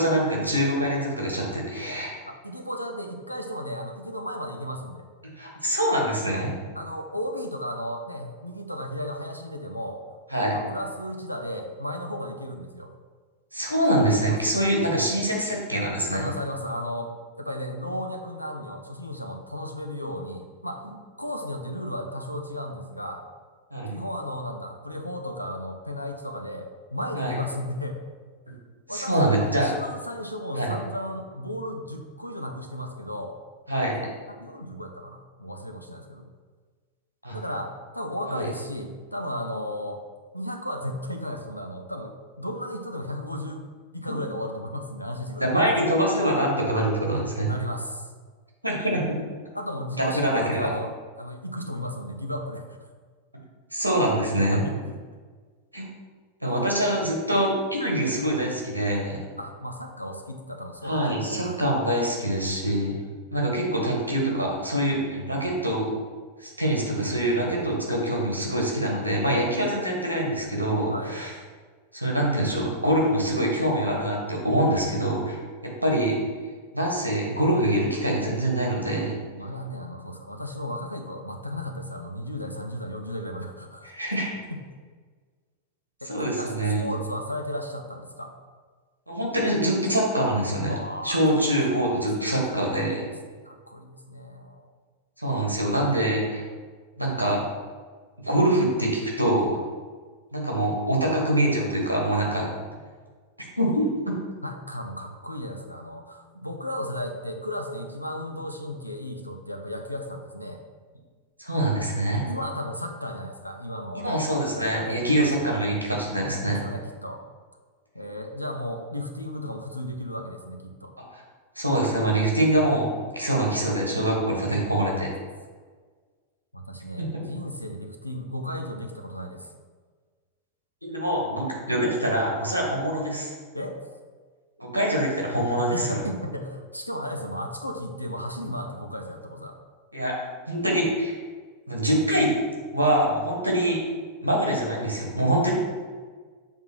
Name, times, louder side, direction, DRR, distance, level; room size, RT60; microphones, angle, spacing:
voice 1, 0.0-2.2 5.4-6.5 10.3-10.5 13.5-16.3 23.7-24.0 27.2-27.3 28.5-28.6 28.9-29.7 30.5-30.7 33.7-34.1 37.2-37.4 38.3-38.5 44.1-44.2 45.4-47.5 48.6-49.2 50.0-50.6 53.7-54.6 55.7-55.9 56.4-59.2 60.8-62.9 63.3-65.9 66.4-71.3 71.9-76.2 76.7-79.2 83.8-84.3 86.1-86.9 89.1-90.8 91.0-93.1 95.2-96.4 97.0-97.4 98.2-99.6 100.3-102.5 103.6-104.1 111.4-112.3 113.9-116.6 121.1-121.2 121.6-122.9 123.1-125.1 127.0-127.1 130.8-133.3 134.6-135.9 139.9-140.2 140.5-141.2 141.7-142.3 142.7-143.8 144.2-145.5, right 1 dB, 90° right, -1 dB, 1.7 m, -24 dB
voice 2, 2.3-5.1 6.3-6.4 6.7-10.0 10.4-12.9 16.1-20.9 21.2-23.2 23.9-28.0 28.9-33.4 34.0-36.3 37.3-40.0 40.3-45.5 45.8-45.9 47.4-48.1 49.5-52.8 54.5-55.0 56.4-57.0 59.4-61.7 64.8-65.5 67.4-68.0 70.9-71.2 79.3-83.9 86.0-88.3 90.7-91.7 92.4-92.5 93.3-94.7 102.4-102.8 104.4-110.6 112.3-114.2 114.5-115.7 116.3-117.2 117.9-120.9 126.5-129.5 133.5-133.8 135.7-139.6, equal, 90° left, 4 dB, 0.7 m, -34 dB
7.1 x 3.7 x 6.1 m, 1.5 s
figure-of-eight pair, 90°, 0 cm